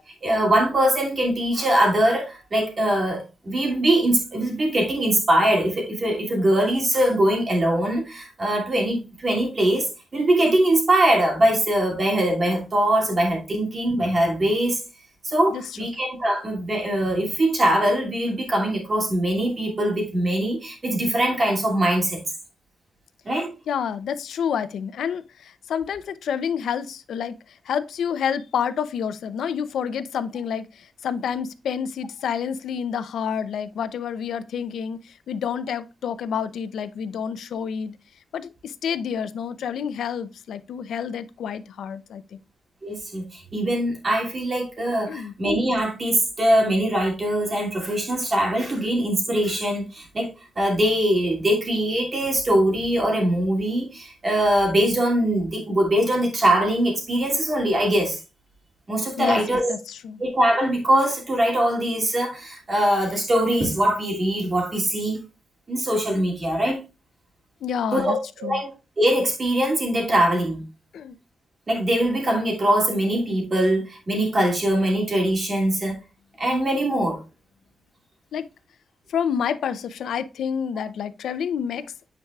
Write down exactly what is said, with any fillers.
Uh, one person can teach other, like uh, we'll be ins- we'll be getting inspired. If, if, a, if a girl is uh, going alone uh, to any to any place, we'll be getting inspired by s- uh, by her by her thoughts, by her thinking, by her ways. So That's true. we can uh, uh, if we travel, we will be coming across many people with many with different kinds of mindsets, right? Yeah, that's true, I think. And sometimes like traveling helps like helps you help part of yourself. Now you forget something, like sometimes pen sits silently in the heart, like whatever we are thinking, we don't talk, talk about it, like we don't show it. But it stay there. No, traveling helps like to help that quiet hearts, I think. Yes, yes. Even I feel like uh, many artists, uh, many writers, and professionals travel to gain inspiration. Like uh, they they create a story or a movie uh, based on the based on the traveling experiences only, I guess. Most of the Yes, yes, writers, that's true. they travel because to write all these uh, uh, the stories, what we read, what we see in social media, right? So Yeah, that's that's true. like their experience in their traveling. Like they will be coming across many people, many culture, many traditions, and many more. Like from my perception, I think that like traveling makes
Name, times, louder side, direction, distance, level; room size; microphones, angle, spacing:
voice 1, 0.2-14.8 15.2-22.2 23.2-23.5 42.8-50.3 50.6-58.2 58.9-59.7 60.2-65.2 65.7-66.8 67.9-68.7 69.0-70.6 71.7-76.0 76.4-77.2, right 1 dB, 30° right, 2.5 m, -22 dB
voice 2, 23.7-37.9 38.3-42.4 45.1-45.3 59.2-60.2 67.6-68.2 68.4-68.6 70.9-71.2 78.3-78.5 79.1-82.1, left 7 dB, 75° left, 0.6 m, -29 dB
9.1 x 4.7 x 2.4 m
wide cardioid pair, 165°, 0 cm